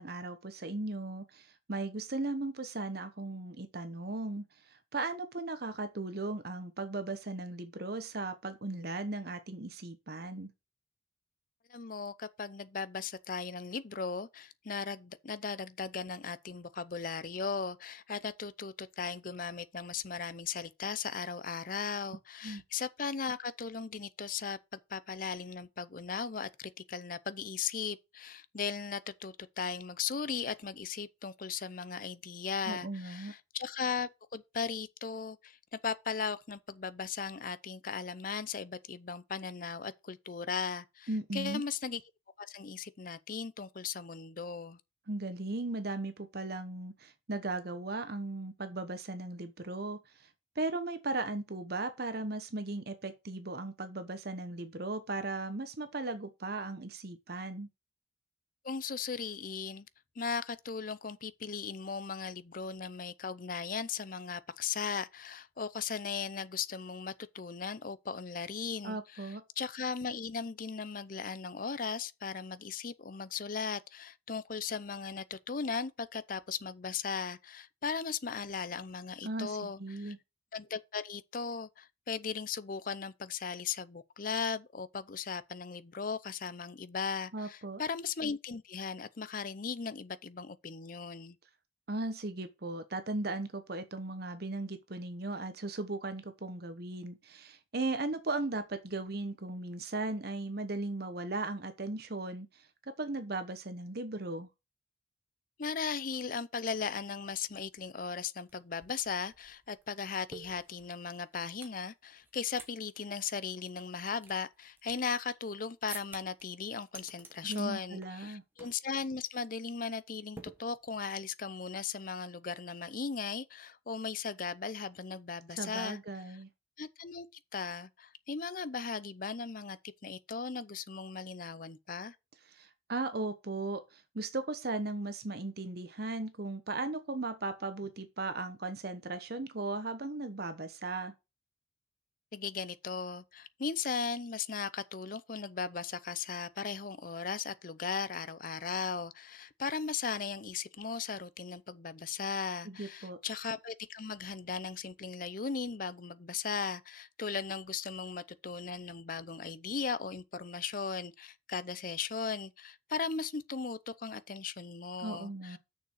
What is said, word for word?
Araw po sa inyo. May gusto lamang po sana akong itanong. Paano po nakakatulong ang pagbabasa ng libro sa pag-unlad ng ating isipan? Alam mo, kapag nagbabasa tayo ng libro, naragda nadadagdagan ng ating bokabularyo at natututo tayong gumamit ng mas maraming salita sa araw-araw. Hmm. Isa pa, nakakatulong din ito sa pagpapalalim ng pag-unawa at kritikal na pag-iisip dahil natututo tayong magsuri at mag-isip tungkol sa mga idea. Oo nga. Tsaka bukod pa rito, napapalawak ng pagbabasa ang ating kaalaman sa iba't ibang pananaw at kultura. Kaya Mm. mas nagiging bukas ang isip natin tungkol sa mundo. Ang galing, madami po palang nagagawa ang pagbabasa ng libro. Pero may paraan po ba para mas maging epektibo ang pagbabasa ng libro para mas mapalago pa ang isipan? Kung susuriin, makakatulong kung pipiliin mo mga libro na may kaugnayan sa mga paksa o kasanayan na gusto mong matutunan o paunlarin. Opo. Tsaka mainam din na maglaan ng oras para mag-isip o magsulat tungkol sa mga natutunan pagkatapos magbasa para mas maalala ang mga Ah, ito. sige. Dagdag pa rito, puwede ring subukan ng pagsali sa book club o pag-usapan ng libro kasama ang iba, Opo. para mas maintindihan at makarinig ng iba't ibang opinyon. Ah, sige po. Tatandaan ko po itong mga binanggit po ninyo at susubukan ko pong gawin. Eh, ano po ang dapat gawin kung minsan ay madaling mawala ang atensyon kapag nagbabasa ng libro? Marahil ang paglalaan ng mas maikling oras ng pagbabasa at paghahati-hati ng mga pahina kaysa pilitin ng sarili ng mahaba ay nakakatulong para manatili ang Ganun konsentrasyon. pala. Minsan, mas madaling manatiling tutok kung aalis ka muna sa mga lugar na maingay o may sagabal habang nagbabasa. Sabagay. Matanong kita, may mga bahagi ba ng mga tip na ito na gusto mong malinawan pa? Ah, opo. Gusto ko sanang mas maintindihan kung paano ko mapapabuti pa ang konsentrasyon ko habang nagbabasa. Sige, ganito. Minsan, mas nakakatulong kung nagbabasa ka sa parehong oras at lugar araw-araw para masanay ang isip mo sa routine ng pagbabasa. Sige po. Tsaka pwede kang maghanda ng simpleng layunin bago magbasa, tulad ng gusto mong matutunan ng bagong idea o impormasyon kada session para mas tumutok ang atensyon Oo mo. nga.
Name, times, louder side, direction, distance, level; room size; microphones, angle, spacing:
voice 1, 0.0-10.5 22.4-22.6 32.7-33.3 41.1-41.6 45.1-50.0 50.6-57.7 68.8-69.4 79.2-80.2 87.3-87.8 91.9-104.5 117.4-118.4 125.6-126.5 132.5-141.1 152.6-153.2 165.0-165.6, right 2 dB, 50° right, 1.0 m, -37 dB
voice 2, 11.7-24.6 24.9-35.6 35.8-42.0 42.4-44.8 58.6-59.9 60.2-80.1 80.5-91.4 105.6-126.0 126.3-126.4 126.8-127.3 127.5-129.8 130.0-132.2 142.3-165.6, left 5 dB, 45° left, 0.6 m, -37 dB
sound 1, 108.5-108.6 108.8-111.8 112.2-112.7 112.9-113.1 113.6-115.5 115.9-116.5 116.8-117.7 118.0-118.3 118.6-118.8 119.2-119.4 120.4-121.1, right 2 dB, 10° right, 1.3 m, -50 dB
6.6 x 6.5 x 6.4 m
head